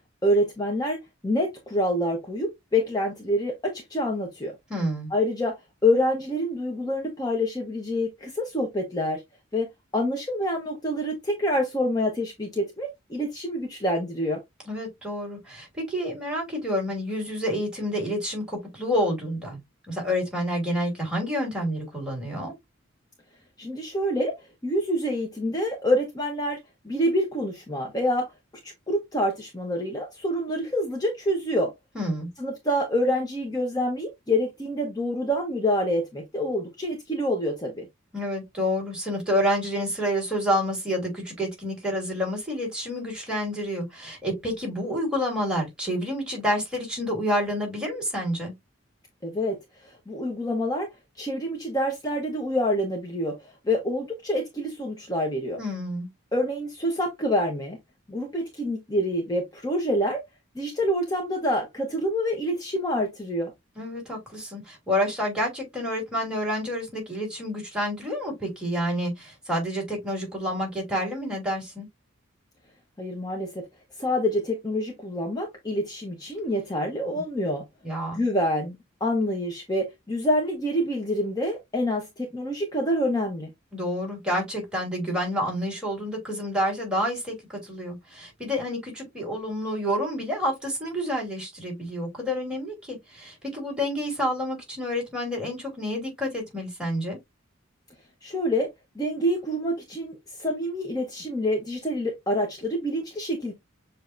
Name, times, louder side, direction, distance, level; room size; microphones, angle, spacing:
voice 1, 0.2-1.0 1.2-4.5 5.1-9.2 9.5-9.7 9.9-14.4 23.6-24.3 24.6-26.6 26.8-28.3 28.6-31.7 32.4-37.9 49.2-49.5 49.8-50.9 51.2-55.6 56.3-57.8 58.1-60.2 60.5-63.5 73.0-73.6 74.0-77.6 78.1-83.5 98.2-98.7 98.9-103.5, equal, 20° left, 1.0 m, -27 dB
voice 2, 4.7-5.1 14.6-19.6 19.9-22.5 31.9-32.3 38.1-48.5 55.6-56.1 63.8-71.9 77.8-78.2 83.7-97.2, equal, 5° right, 2.7 m, -29 dB
7.3 x 2.8 x 2.6 m
head